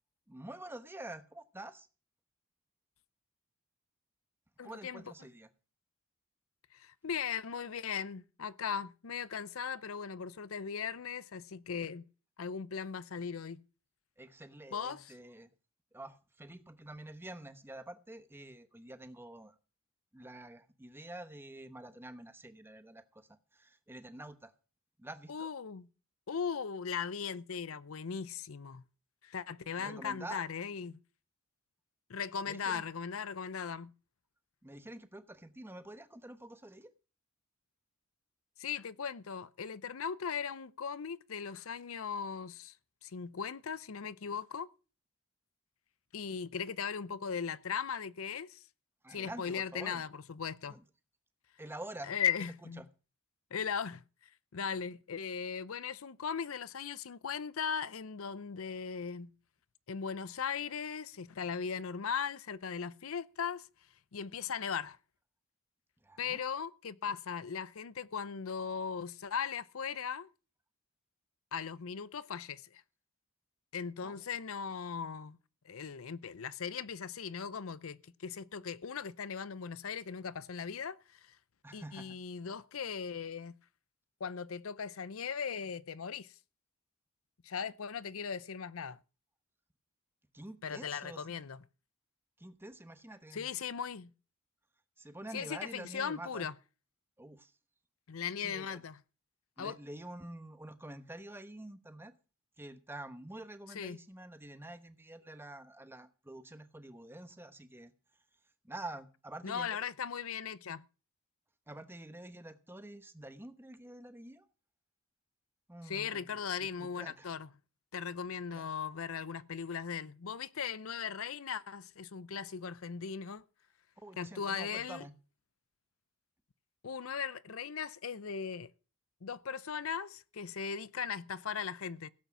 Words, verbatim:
Muy buenos días, ¿cómo estás? ¿Cómo Tanto te tiempo. encuentras hoy día? Bien, muy bien. Acá, medio cansada, pero bueno, por suerte es viernes, así que algún plan va a salir hoy. ¿Vos? Excelente. Ah, feliz porque también es viernes y aparte eh, hoy día tengo la idea de maratonearme una serie, la verdad las cosas. El Eternauta. ¿La has visto? Uh, uh, la vi entera, buenísimo. Ta- Te va a encantar, ¿Recomendada? ¿eh? Y Me recomendada, dijeron, recomendada, recomendada. me dijeron que es producto argentino. ¿Me podrías contar un poco sobre ella? Sí, te cuento. El Eternauta era un cómic de los años cincuenta, si no me equivoco. ¿Y crees que te hable un poco de la trama de qué es? Sin Adelante, por spoilearte favor. nada, por supuesto. Elabora, Eh, te escucho. el ahora- Dale. Eh, bueno, es un cómic de los años cincuenta en donde en Buenos Aires está la vida normal, cerca de las fiestas, y empieza a nevar. Ya. Pero, ¿qué pasa? La gente cuando sale afuera, a los minutos fallece. Oh, Entonces no. el- empe- la serie empieza así, ¿no? Como que, que- ¿qué es esto que, uno, que está nevando en Buenos Aires, que nunca pasó en la vida, y, y dos, que cuando te toca esa nieve te morís. Ya después no te quiero decir más nada, qué pero te la intensos, recomiendo. qué intenso, imagínate. Sí, sí, muy. Se pone a Ciencia nevar y la nieve ficción puro. mata. Uf. La nieve Sí, eh, mata. ¿A le- vos? leí un- unos comentarios ahí en internet que está muy Sí. recomendadísima, no tiene nada que envidiarle a, la- a las producciones hollywoodenses, así que nada, aparte No, la verdad que que está muy bien hecha. aparte que creo que el actor es Darín, creo que es el apellido, Sí, Ricardo un, un- Darín, muy un buen crack. actor. Te Ya. recomiendo ver algunas películas de él. ¿Vos viste Nueve Reinas? Es un clásico argentino Uy, que lo siento, actúa no, cuéntame. él. Uh, Nueve Reinas es de dos personas que se dedican a estafar a la gente.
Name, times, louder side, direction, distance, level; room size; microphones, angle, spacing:
voice 1, 0.3-1.9 4.6-5.5 14.2-15.5 15.9-19.5 20.1-24.5 25.0-25.5 29.8-30.4 32.4-32.8 34.6-36.9 49.0-50.0 50.6-50.9 51.6-52.9 66.0-66.5 74.0-74.3 81.6-82.2 90.3-91.4 92.4-93.5 95.0-96.5 97.2-97.5 98.4-98.8 99.6-102.1 102.6-107.9 108.6-109.8 111.7-114.5 115.7-117.3 118.3-118.6 124.0-125.1, right 1 dB, 10° right, 1.0 m, -48 dB
voice 2, 4.6-5.1 6.7-12.0 12.4-13.6 14.7-15.1 25.3-25.9 26.3-28.8 29.2-31.0 32.1-33.9 38.6-42.8 43.0-44.7 46.1-48.6 49.1-50.8 52.1-52.8 53.5-59.3 59.9-63.7 64.1-65.0 66.2-70.3 71.5-72.8 73.7-75.4 75.6-81.4 81.7-83.5 84.2-86.3 87.4-89.0 90.6-91.6 93.3-94.1 95.3-96.5 98.1-99.0 99.6-99.8 103.7-104.0 109.4-110.8 115.8-117.5 117.9-123.4 124.2-125.1 126.8-128.7 129.2-132.1, left 6 dB, 75° left, 0.6 m, -38 dB
16.5 x 8.2 x 6.1 m
head